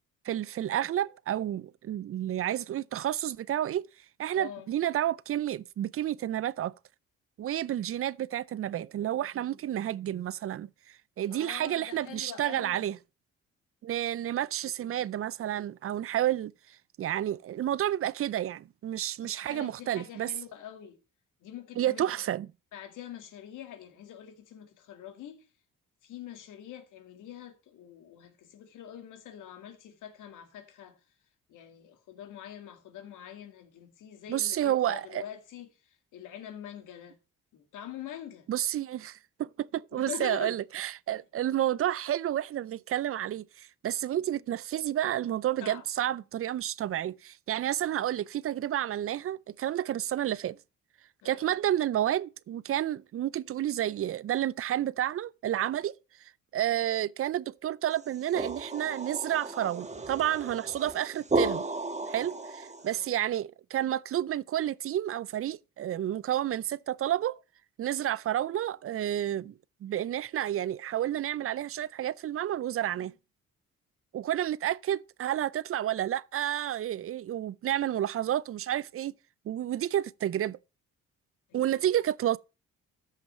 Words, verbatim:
في ال- في الاغلب، او اللي عايزه تقولي التخصص بتاعه ايه، احنا اه. لينا دعوه بكميه بكميه النبات اكتر، وبالجينات بتاعه النبات، اللي هو احنا ممكن نهجن مثلا. دي الحاجه اه اللي ده احنا حلو بنشتغل قوي. عليها. ن- نماتش سماد مثلا، او نحاول. يعني الموضوع بيبقى كده، يعني مش مش حاجه طيب دي مختلف حاجة بس. حلوة قوي. دي ممكن هي نعمل تحفه. بعديها مشاريع، يعني عايزة اقول لك انت لما تتخرجي في مشاريع تعمليها ت- وهتكسبك حلو قوي. مثلا لو عملتي فاكهة مع فاكهة، يعني خضار معين مع خضار معين هتجنسيه زي اللي بصي هو بيطلع دلوقتي. العنب مانجا ده طعمه مانجا. بصي بصي هقولك، الموضوع حلو واحنا بنتكلم عليه، بس وانتي بتنفذي بقى الموضوع بجد صعب. صعب بطريقه مش طبيعيه. يعني مثلا هقولك في تجربه عملناها، الكلام ده كان السنه اللي فاتت. كانت مم. ماده من المواد، وكان ممكن تقولي زي ده الامتحان بتاعنا العملي. آه كان الدكتور طلب مننا ان احنا نزرع فراوله، طبعا هنحصدها في اخر الترم. حلو. بس اه. يعني كان مطلوب من كل تيم او فريق آه، مكون من ستة طلبة نزرع فراولة. آه، بان احنا يعني حاولنا نعمل عليها شوية حاجات في المعمل وزرعناها، وكنا بنتأكد هل هتطلع ولا لأ. إيه- إيه، وبنعمل ملاحظات ومش عارف ايه. و- ودي كانت التجربة، ايوه. والنتيجة كانت لط.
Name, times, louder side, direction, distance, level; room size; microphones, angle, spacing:
voice 1, 0.2-3.8 4.2-6.7 7.4-10.7 11.2-13.0 13.8-16.5 17.0-20.3 21.8-22.5 34.3-35.2 38.5-50.6 51.2-55.9 56.5-61.7 62.1-67.4 67.8-73.1 74.1-79.1 79.5-80.6 81.5-82.4, right 11 dB, 50° right, 0.5 m, -30 dB
voice 2, 4.3-4.7 11.3-12.9 19.2-21.0 21.4-22.0 22.7-25.5 26.0-31.0 31.5-37.2 37.5-38.5 39.9-40.6 45.6-45.8 51.2-51.6 62.8-63.1 81.5-81.9, left 10 dB, 85° left, 2.3 m, -45 dB
sound 1, 58.0-62.9, right 2 dB, 20° right, 1.4 m, -34 dB
14.0 x 5.7 x 4.3 m
cardioid pair, 90°, 30 cm